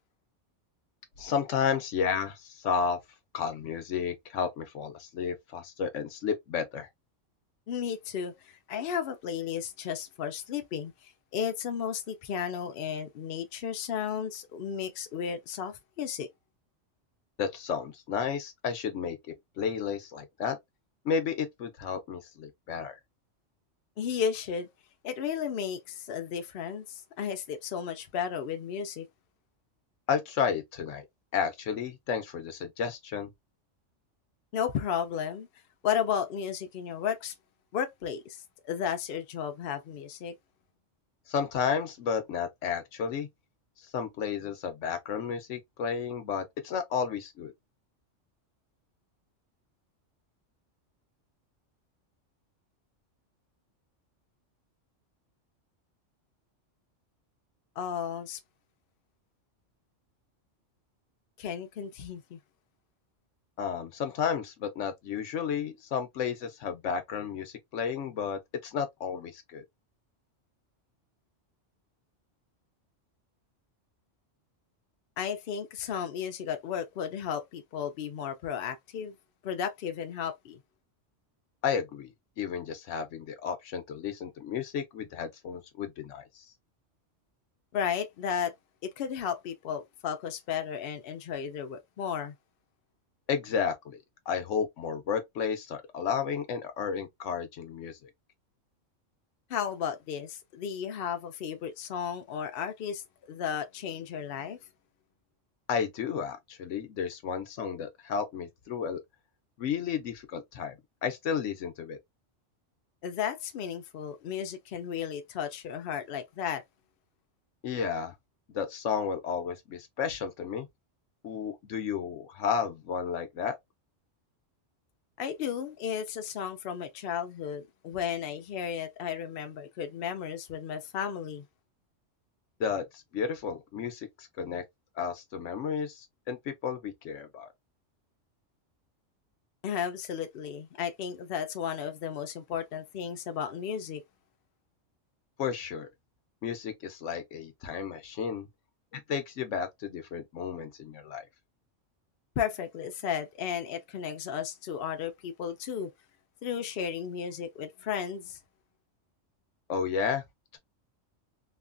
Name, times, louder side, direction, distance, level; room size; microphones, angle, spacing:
voice 1, 1.2-3.0 3.3-6.9 17.4-20.6 21.0-23.0 30.1-31.0 31.3-33.3 41.3-43.3 43.9-47.5 63.6-69.6 81.6-86.5 93.3-94.0 94.3-98.1 105.7-109.0 109.6-112.0 117.6-118.1 118.5-120.7 121.2-123.6 132.6-134.6 135.0-137.5 145.4-145.9 146.4-148.5 148.9-151.3 159.7-160.2 160.5-160.6, left 7 dB, 75° left, 1.0 m, -32 dB
voice 2, 7.7-16.3 24.0-24.7 25.0-29.1 34.5-35.5 35.8-37.3 37.7-40.3 57.8-58.4 61.4-62.4 75.2-79.2 79.4-80.6 87.7-88.5 88.8-92.3 99.5-104.6 113.0-116.6 125.2-131.5 139.6-144.0 152.4-155.9 156.4-158.4, left 8 dB, 60° left, 0.7 m, -34 dB
3.2 x 2.1 x 2.4 m
omnidirectional pair, 1.3 m